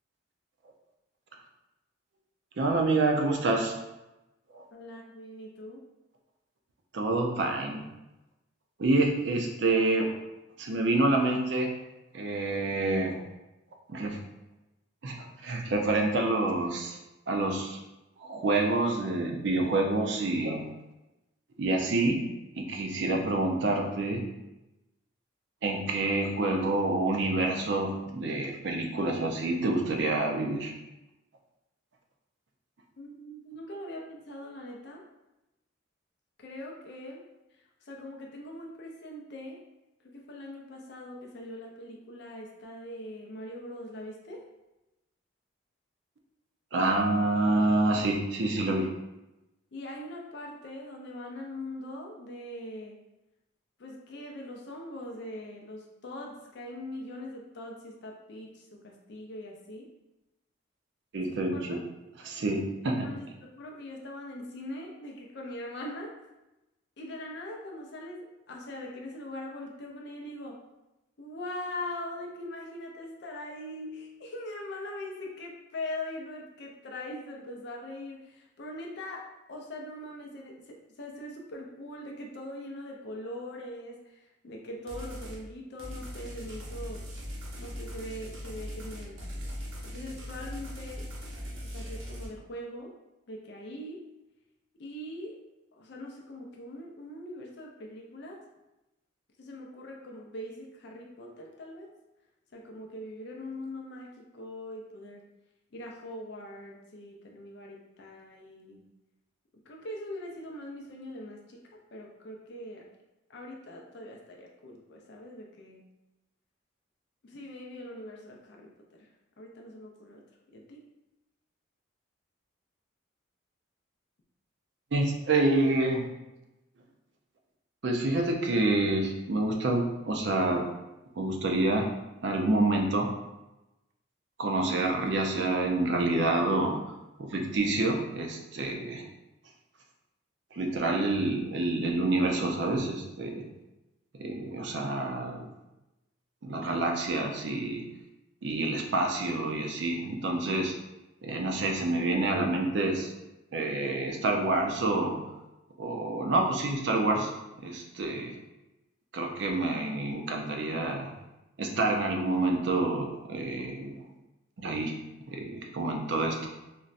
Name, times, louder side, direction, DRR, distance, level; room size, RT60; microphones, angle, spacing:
voice 1, 2.6-3.7 4.5-4.6 6.9-7.8 8.8-10.2 10.6-11.7 12.1-13.3 13.9-14.2 15.0-17.0 17.3-17.8 18.2-20.7 21.6-22.2 22.6-24.3 25.6-30.7 46.7-48.9 61.1-61.8 62.2-63.1 124.9-126.1 127.8-130.7 131.1-131.9 132.2-133.1 134.4-136.8 137.2-139.0 140.5-143.4 144.2-145.5 146.4-147.8 148.4-150.7 151.2-153.1 153.5-155.3 155.8-157.3 157.6-158.3 159.1-161.1 161.6-164.0 164.6-164.9 165.3-166.5, right 2 dB, 60° right, 2 dB, 0.4 m, -27 dB
voice 2, 4.7-5.8 8.9-9.3 33.0-35.1 36.4-37.3 37.5-39.6 40.0-44.5 49.7-53.0 53.8-59.9 61.3-61.8 63.0-63.3 63.5-66.2 67.0-70.6 71.2-87.1 87.6-89.2 89.8-91.1 91.6-92.9 93.3-94.0 94.8-95.4 95.7-98.4 99.4-101.9 102.5-105.2 105.7-108.8 109.7-112.9 113.3-115.8 117.2-119.1 119.4-120.2 120.5-120.8, left 1 dB, 55° left, 0 dB, 0.4 m, -42 dB
sound 1, 84.9-85.4 85.8-92.3, equal, 85° right, 0.8 m, -40 dB
3.9 x 2.1 x 2.4 m, 0.98 s
head